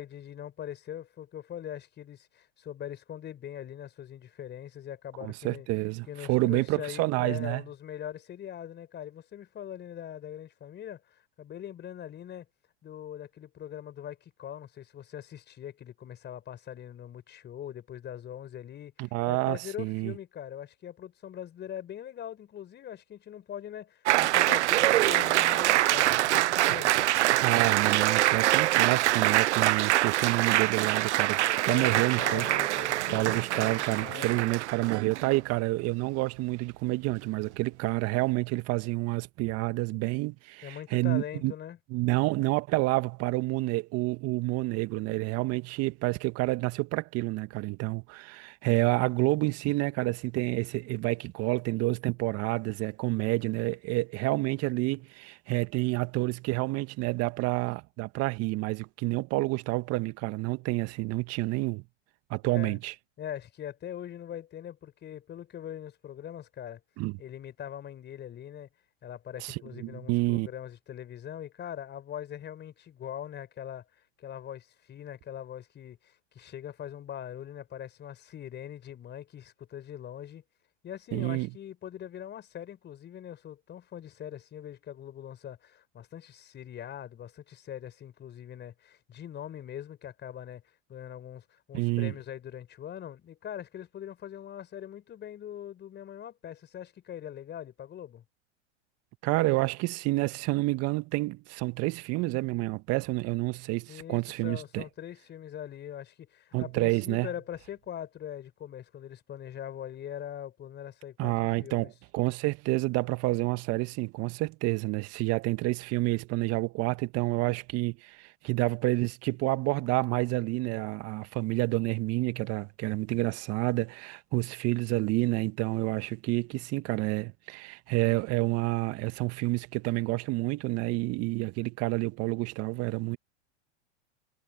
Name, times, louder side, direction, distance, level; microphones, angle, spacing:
voice 1, 0.0-5.7 6.1-12.5 12.8-26.9 31.4-34.4 40.6-41.8 62.5-62.8 63.2-66.8 67.2-68.7 69.0-80.4 80.8-98.2 103.9-111.9, left 10 dB, 30° left, 5.0 m, -42 dB
voice 2, 5.2-7.6 19.0-20.1 27.4-31.4 31.7-32.5 33.1-41.5 41.9-61.8 62.3-62.9 67.0-67.2 69.4-70.5 81.1-81.5 91.7-92.1 99.2-104.8 106.5-107.3 111.2-133.2, right 21 dB, 45° right, 1.9 m, -29 dB
Applause, 24.1-35.4, right 15 dB, 75° right, 0.5 m, -25 dB
hypercardioid pair, 100°, 35 cm